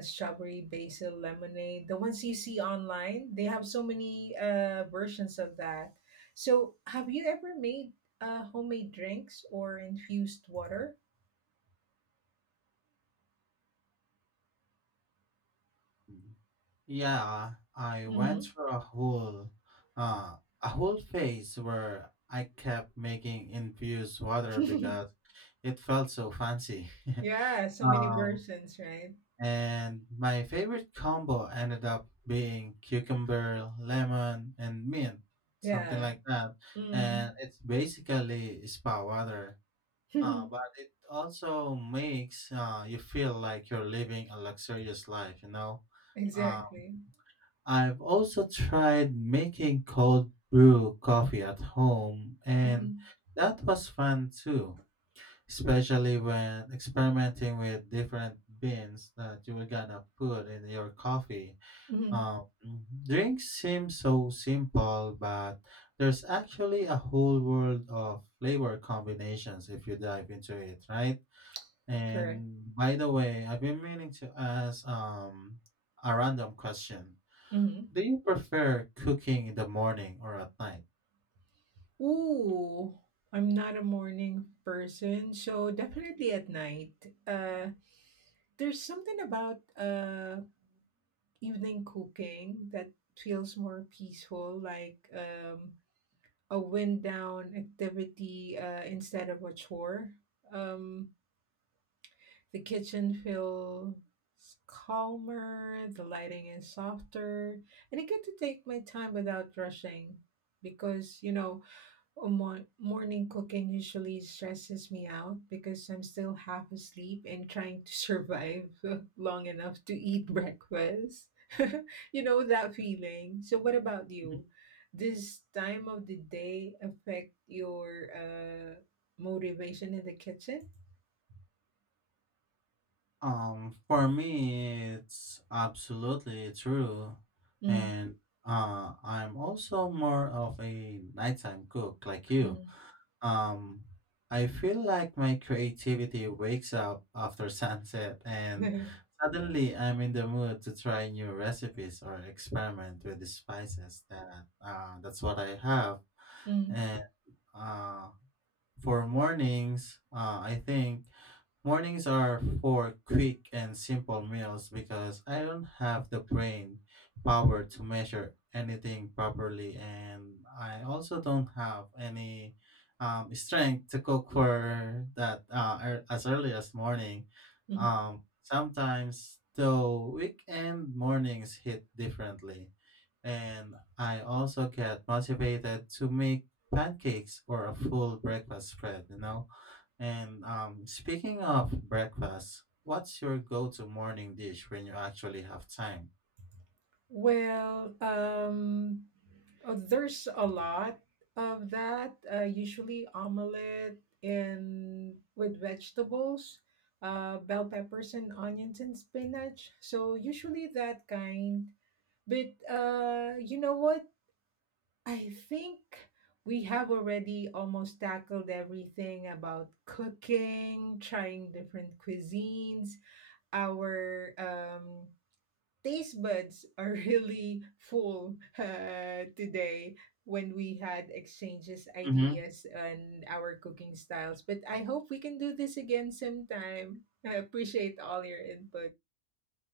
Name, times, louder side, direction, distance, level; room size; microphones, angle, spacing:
voice 1, 0.0-7.9 8.2-10.9 18.1-18.5 24.5-25.0 27.2-29.2 35.6-36.2 36.8-37.3 40.1-40.5 46.2-47.1 52.6-53.0 61.9-62.3 71.5-71.7 72.1-72.4 77.5-77.9 82.0-83.0 83.3-87.7 88.6-90.5 91.4-92.9 93.2-95.7 96.5-100.2 100.4-101.1 102.2-104.0 104.4-110.2 110.6-121.2 121.5-128.8 129.2-130.6 137.6-137.9 142.4-142.7 148.6-148.9 156.5-156.8 177.7-177.9 197.1-199.1 199.5-201.0 201.4-204.0 204.2-206.6 207.0-211.7 212.3-214.0 215.1-216.0 216.5-225.1 225.8-238.9, right 6 dB, 75° right, 1.0 m, -35 dB
voice 2, 16.9-20.4 20.6-25.0 25.4-27.5 27.8-28.4 29.4-32.0 32.3-35.2 35.7-39.5 40.2-40.7 41.0-45.8 46.3-46.7 47.7-52.9 53.4-54.7 55.2-71.6 71.9-75.6 76.0-77.5 77.9-80.8 133.2-137.1 137.7-138.1 138.4-142.5 142.8-142.9 143.2-143.8 144.3-148.6 149.2-157.0 157.5-158.1 158.8-161.4 161.6-178.2 178.4-182.6 183.2-186.4 186.7-192.6 192.9-196.1 232.0-232.4, right 1 dB, 10° right, 0.9 m, -33 dB
2.5 x 2.2 x 2.8 m
omnidirectional pair, 1.2 m